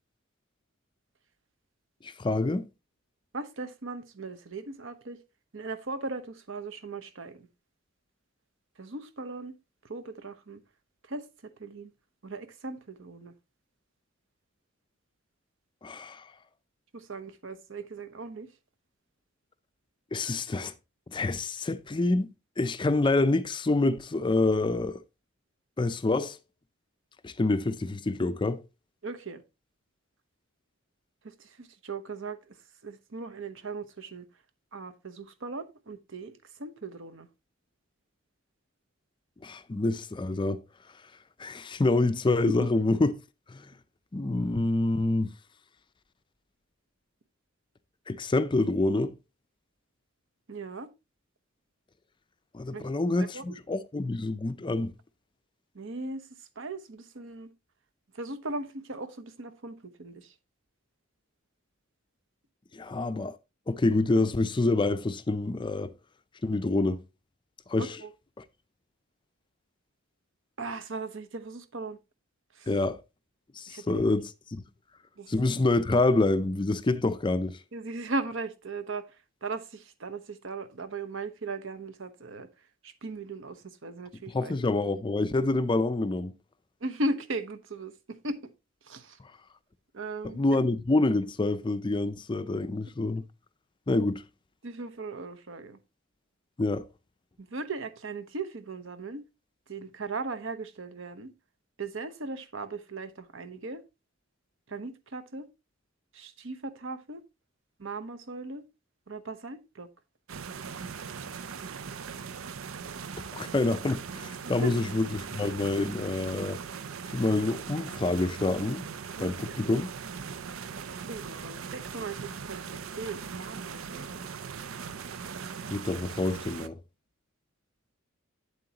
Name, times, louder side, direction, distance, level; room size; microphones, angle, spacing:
voice 1, 2.0-2.6 15.8-16.3 20.1-20.7 21.1-22.3 22.6-25.0 25.8-26.4 27.2-28.6 39.4-40.6 41.4-43.2 43.5-43.7 44.1-45.3 48.1-49.1 52.5-54.9 62.7-63.4 63.7-65.9 66.4-67.0 67.7-68.0 68.4-68.5 72.7-73.0 73.5-74.6 75.3-77.6 84.3-86.3 90.2-93.3 93.9-94.2 96.6-96.9 113.3-116.6 117.1-118.8 119.2-119.9 125.7-126.8, left 2 dB, 25° left, 0.4 m, -27 dB
voice 2, 3.3-5.2 5.5-7.5 8.8-9.5 9.8-10.6 11.1-11.3 11.6-11.9 12.2-13.3 16.9-18.5 29.0-29.4 31.2-32.6 32.8-34.3 34.7-36.3 36.6-37.3 50.5-50.9 52.7-52.9 53.2-53.6 55.7-56.3 56.6-57.5 58.1-60.3 67.8-68.1 70.6-72.0 72.5-72.7 73.7-74.1 75.2-75.4 77.7-79.1 79.4-82.5 82.8-84.5 86.8-88.5 88.8-89.2 89.9-90.5 94.6-95.8 97.4-99.2 99.7-101.3 101.8-103.8 104.7-105.5 106.1-107.2 107.8-108.6 109.1-109.9 114.5-114.7 119.2-119.6 121.1-124.2, right 3 dB, 65° right, 1.0 m, -38 dB
sound 1, 110.3-126.7, right 6 dB, 85° right, 0.6 m, -40 dB
8.6 x 7.6 x 2.9 m
head